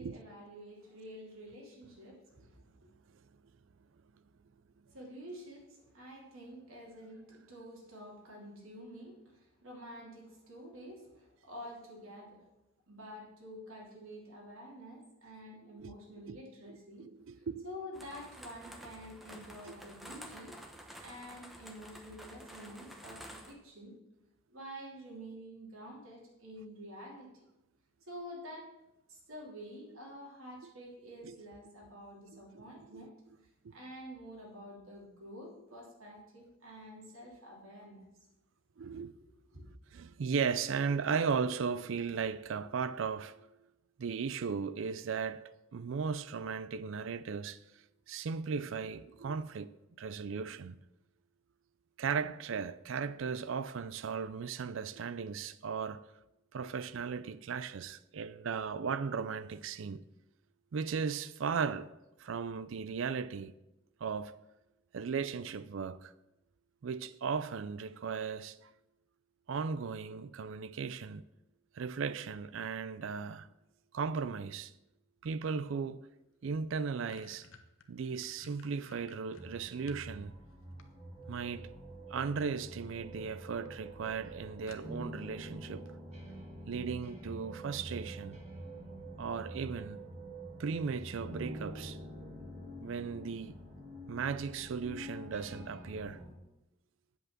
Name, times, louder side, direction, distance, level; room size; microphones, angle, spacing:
voice 1, 0.0-2.2 4.9-12.4 12.9-17.0 17.3-20.5 21.0-23.9 24.5-27.4 28.1-28.7 29.1-33.1 33.7-38.0 39.5-39.6, equal, 90° right, 3.0 m, -49 dB
voice 2, 17.0-17.7 31.2-31.4 32.5-33.1 33.6-33.7 38.8-39.1 39.9-43.5 44.0-47.6 48.1-49.7 50.0-50.8 52.0-56.1 56.5-60.0 60.7-61.9 62.2-63.5 64.0-64.3 64.9-66.1 66.8-68.7 69.5-71.2 71.7-73.5 73.9-74.7 75.2-76.0 76.4-77.5 77.9-80.3 81.3-81.7 82.1-85.8 86.7-88.4 89.2-90.0 90.6-92.0 92.8-93.6 94.1-96.2, right 5 dB, 65° right, 0.4 m, -36 dB
sound 1, 17.9-23.5, equal, ahead, 0.9 m, -50 dB
sound 2, 76.2-76.3 76.6-80.1 80.5-81.4 82.5-82.9 83.2-83.3 83.7-83.8 84.1-84.2 84.7-85.2, left 5 dB, 75° left, 0.9 m, -57 dB
sound 3, 79.3-96.3, right 1 dB, 35° right, 2.2 m, -47 dB
8.5 x 5.4 x 7.4 m
head